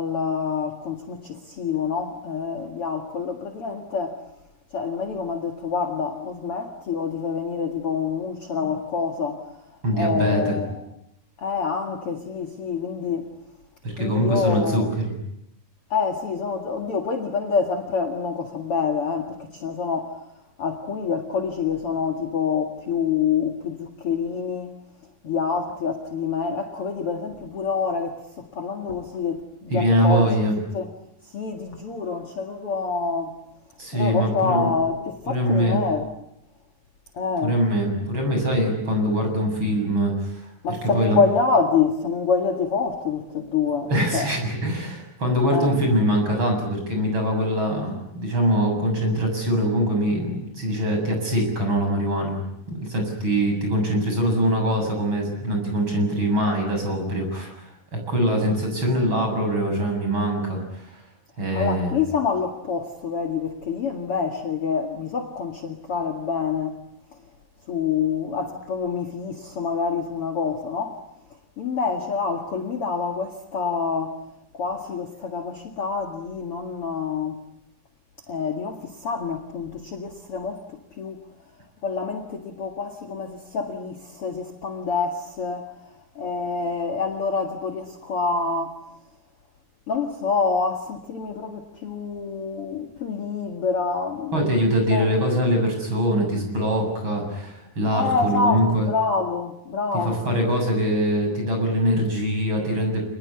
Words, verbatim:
al consumo eccessivo, no? eh, di alcol. Praticamente, cioè, il medico mi ha detto guarda, o smetti o ti fai venire tipo un'ulcera, qualcosa. Diabete. Eh, eh, anche sì, sì, quindi Perché comunque sono io... zuccheri. Eh sì, sono, oddio, poi dipende sempre uno cosa beve, eh, perché ce ne sono alcuni di alcolici che sono tipo più, più zuccherini di altri, altri di meno. Ecco, vedi per esempio pure ora che ti sto parlando così che di Mi viene la alcolici, voglia. tutte... Sì, ti giuro, non c'è proprio una Sì, ma pure, cosa... pure a Infatti non me. è... Pure a Eh, me, pure a me, sai, quando guardo un film, ma perché stiamo poi la- inguagliati, stiamo inguagliati forte tutti e due, Eh, cioè... sì. Quando guardo un film mi manca tanto perché mi dava quella, diciamo, concentrazione, comunque mi, si dice ti azzecca, no, la marijuana, nel senso ti, ti concentri solo su una cosa come se non ti concentri mai da sobrio, e quella sensazione là proprio, cioè, mi manca. Allora, qui E- siamo all'opposto, vedi, perché io invece che mi so concentrare bene su, anzi, proprio mi fisso magari su una cosa, no? Invece l'alcol mi dava questa, quasi questa capacità di non, eh, di non fissarmi appunto, cioè di essere molto più con la mente tipo quasi come se si aprisse, si espandesse, eh, e allora tipo riesco a non lo so, a sentirmi proprio più, più libera, Poi ti aiuta a dire le cose alle boh. persone, ti sblocca, Eh, l'alcol esatto, comunque bravo, ti fa bravo, fare sì. cose che ti dà quell'energia, ti rende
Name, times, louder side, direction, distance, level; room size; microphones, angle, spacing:
voice 1, 0.0-4.2 4.7-10.8 11.4-13.3 14.0-14.9 15.9-20.1 20.6-24.7 25.2-30.3 30.7-30.9 31.3-33.3 33.9-36.1 37.1-37.5 40.6-44.3 45.5-45.7 61.5-66.8 67.7-71.0 71.6-74.2 74.5-77.4 78.3-80.6 81.0-81.2 81.8-85.7 86.2-88.8 89.9-94.5 94.9-95.1 97.9-100.7, left 5 dB, 45° left, 2.5 m, -27 dB
voice 2, 9.8-10.6 13.8-15.1 29.7-30.5 33.8-34.7 35.3-35.8 37.4-40.5 40.8-41.2 43.9-52.4 52.7-57.5 57.9-61.0 61.4-62.0 94.3-98.9 100.0-103.1, equal, 30° right, 8.2 m, -23 dB
28.5 x 20.5 x 9.6 m
omnidirectional pair, 4.2 m